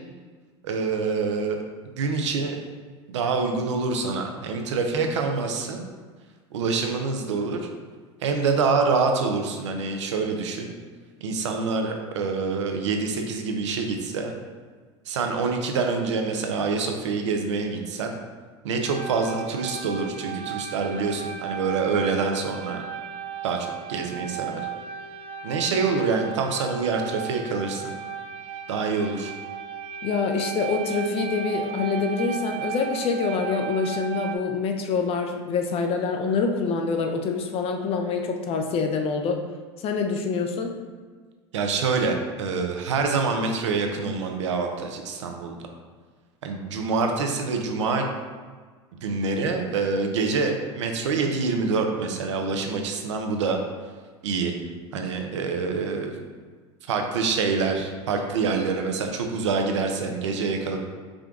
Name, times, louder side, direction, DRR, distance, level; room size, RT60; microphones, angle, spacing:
voice 1, 0.6-1.6 2.0-2.5 3.1-5.8 6.5-7.7 8.2-10.7 11.2-14.3 15.1-18.1 18.6-22.8 23.4-24.6 25.4-27.9 28.7-29.3 41.5-45.6 46.4-48.1 49.0-53.6 54.2-54.5 54.9-56.1 56.9-60.8, right 4 dB, 85° right, 4 dB, 0.6 m, -26 dB
sound 1, 18.8-34.4, right 8 dB, 40° right, 0.4 m, -35 dB
voice 2, 30.0-39.4 39.8-40.7, left 4 dB, 40° left, 4 dB, 0.6 m, -26 dB
4.9 x 2.3 x 3.7 m, 1.5 s
hypercardioid pair, 105°, 15 cm